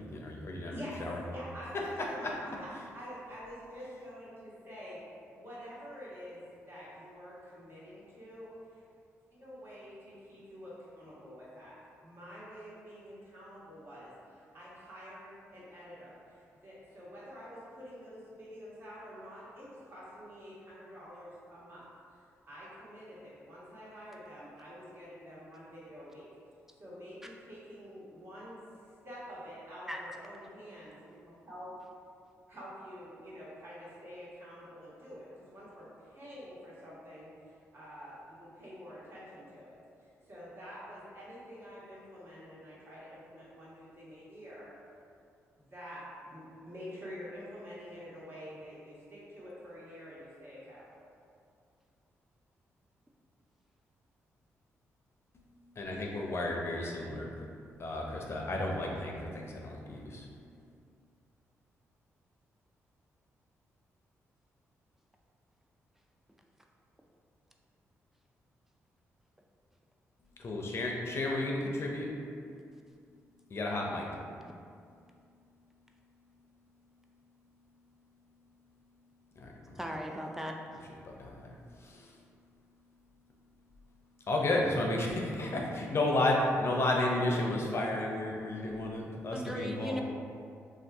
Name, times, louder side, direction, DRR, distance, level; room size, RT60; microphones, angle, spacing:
voice 1, 0.0-0.8 1.1-1.2 2.2-2.3 55.8-57.3 57.8-60.3 70.4-72.1 73.5-74.1 79.4-79.8 81.1-81.5 81.8-82.1 84.3-90.0, left 2 dB, 50° left, 0 dB, 0.5 m, -32 dB
voice 2, 1.3-2.2 2.6-5.0 5.3-8.8 9.3-11.8 12.0-21.8 22.1-22.2 22.5-26.3 26.8-28.6 29.0-31.7 32.5-44.7 45.6-51.1, equal, 45° right, -9 dB, 1.3 m, -48 dB
voice 3, 79.8-80.6 89.3-90.0, equal, 5° right, 1 dB, 0.4 m, -37 dB
2.6 x 2.4 x 3.4 m, 2.4 s
cardioid pair, 65°, 6 cm